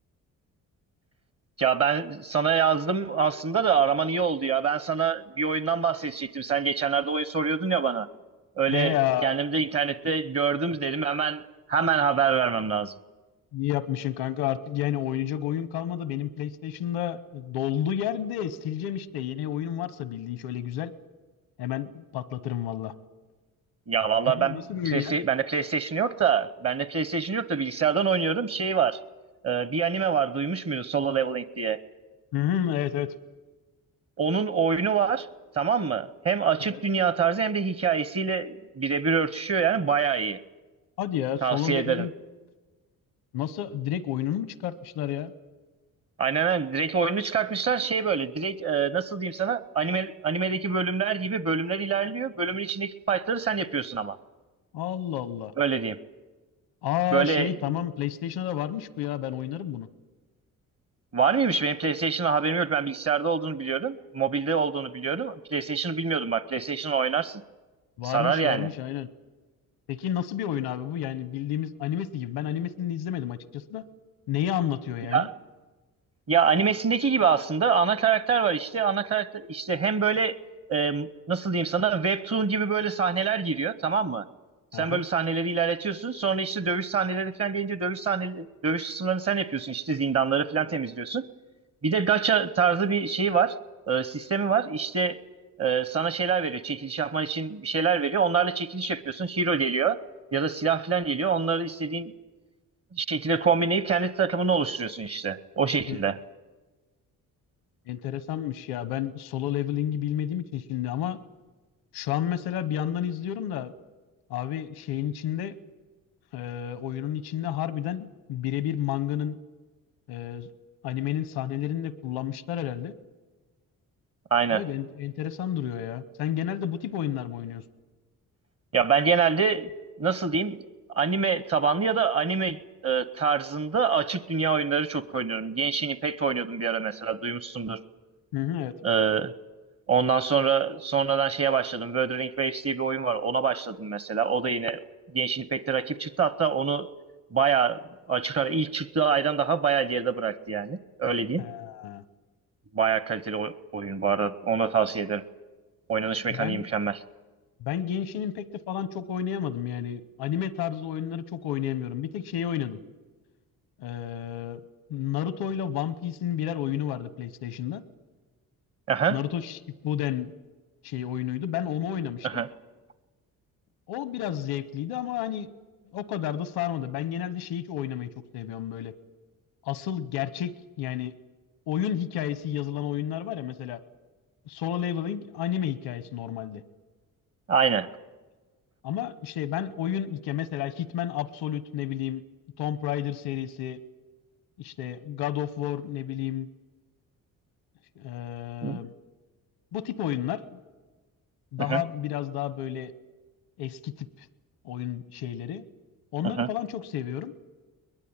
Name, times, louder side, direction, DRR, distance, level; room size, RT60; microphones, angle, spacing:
voice 1, 1.6-8.1 8.6-9.0 9.2-11.4 11.7-12.9 23.9-29.0 29.4-31.8 34.2-35.3 35.6-40.4 41.4-42.0 46.2-54.2 55.6-56.0 57.1-57.5 61.1-67.4 68.0-68.7 75.1-75.3 76.3-80.4 80.7-84.2 84.7-91.2 91.8-93.6 93.9-95.2 95.6-100.0 100.3-102.1 102.9-106.2 124.3-124.6 128.7-129.7 130.0-130.7 130.9-137.8 138.8-139.3 139.9-144.8 145.1-146.9 147.3-147.8 148.1-151.4 152.7-155.2 155.9-157.0 168.9-169.2 172.2-172.5 187.5-187.9 198.6-198.8 201.7-201.8 206.4-206.5, right 6 dB, 40° right, 15 dB, 0.9 m, -25 dB
voice 2, 8.7-9.4 13.5-20.9 21.6-22.9 24.3-25.1 32.3-33.1 36.7-36.8 41.0-42.1 43.3-45.3 54.7-55.5 56.8-59.9 68.0-69.1 69.9-73.8 74.3-75.3 84.7-85.0 105.9-106.0 107.9-111.2 111.9-113.7 114.3-115.5 116.3-119.4 120.1-120.5 120.8-122.9 124.5-127.6 138.3-138.7 151.4-152.0 156.3-156.7 157.6-162.8 163.8-164.6 164.9-167.8 169.1-170.3 170.8-172.3 173.9-175.5 175.9-178.9 179.6-180.5 180.8-181.1 181.7-183.8 184.5-186.6 188.8-192.2 192.6-193.8 194.6-196.5 198.0-198.9 199.7-200.4 201.5-202.9 203.6-204.3 204.6-205.6 206.1-207.3, left 11 dB, 90° left, 15 dB, 1.0 m, -30 dB
22.0 x 21.0 x 8.8 m, 1.3 s
supercardioid pair, 65°, 37 cm